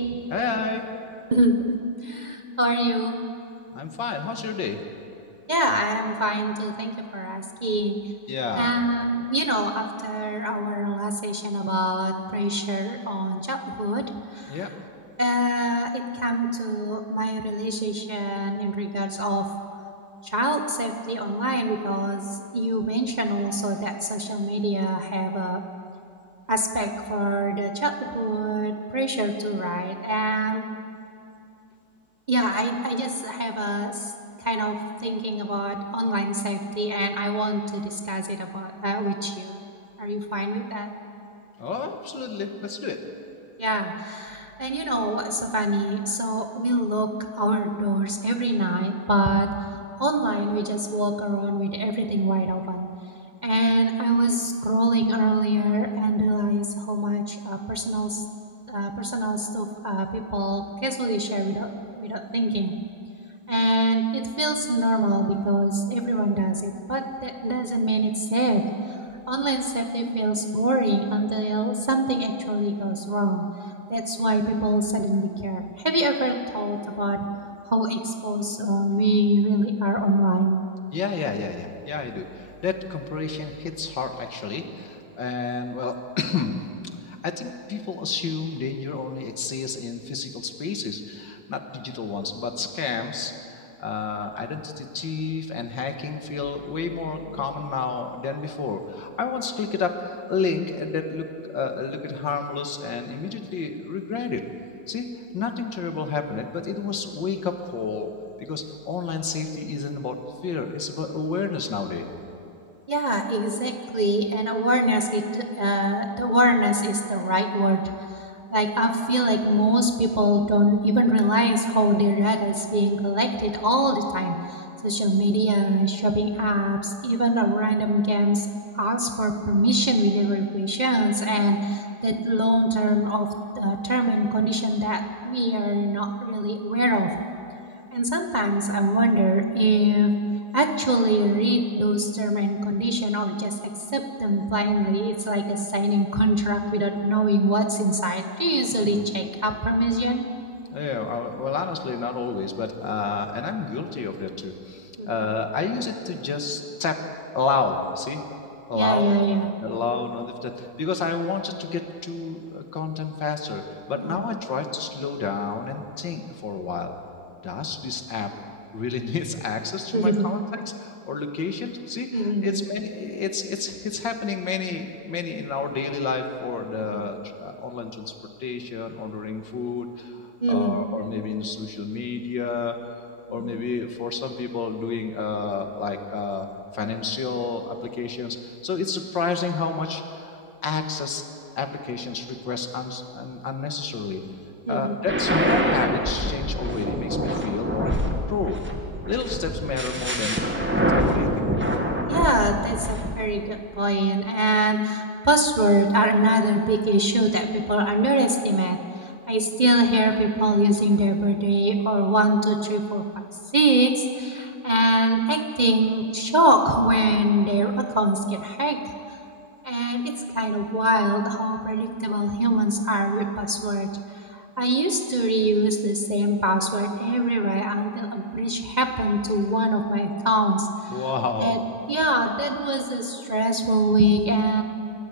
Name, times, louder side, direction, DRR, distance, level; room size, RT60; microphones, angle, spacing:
voice 1, 0.3-0.9 3.7-4.9 8.3-8.7 14.5-14.7 41.6-43.0 80.9-86.6 87.1-93.3 93.8-104.4 104.9-105.1 105.3-108.1 108.4-112.1 148.8-149.0 150.7-157.0 157.3-158.2 158.7-159.1 159.6-166.9 167.4-168.3 168.7-178.1 178.4-182.8 183.3-186.5 186.7-191.2 191.6-194.2 194.7-198.6 199.1-201.5 230.9-231.6, left 5 dB, 85° left, 6 dB, 2.2 m, -30 dB
voice 2, 2.0-3.2 5.5-8.0 8.5-14.1 14.3-14.6 15.2-19.5 20.2-22.2 22.5-25.6 26.5-30.6 32.3-34.1 34.4-34.8 35.0-39.6 40.0-40.9 43.6-49.5 50.0-52.9 53.4-58.2 58.7-62.7 63.5-68.6 69.3-73.5 73.9-77.2 77.7-80.6 97.3-97.4 112.9-117.8 118.1-128.5 128.7-133.3 133.6-137.1 137.9-140.1 140.5-143.5 143.9-150.3 155.0-155.3 158.7-159.5 163.9-164.2 169.9-170.3 172.1-172.6 176.7-177.1 180.4-180.8 183.3-183.5 194.7-194.9 202.1-213.3 213.5-218.8 219.6-223.9 224.2-231.0 231.4-231.6 231.9-234.6, right 1 dB, 35° right, 4 dB, 0.8 m, -23 dB
sound 1, 195.1-203.1, equal, 5° right, 1.7 m, -25 dB
28.5 x 14.0 x 8.4 m, 2.8 s
omnidirectional pair, 2.0 m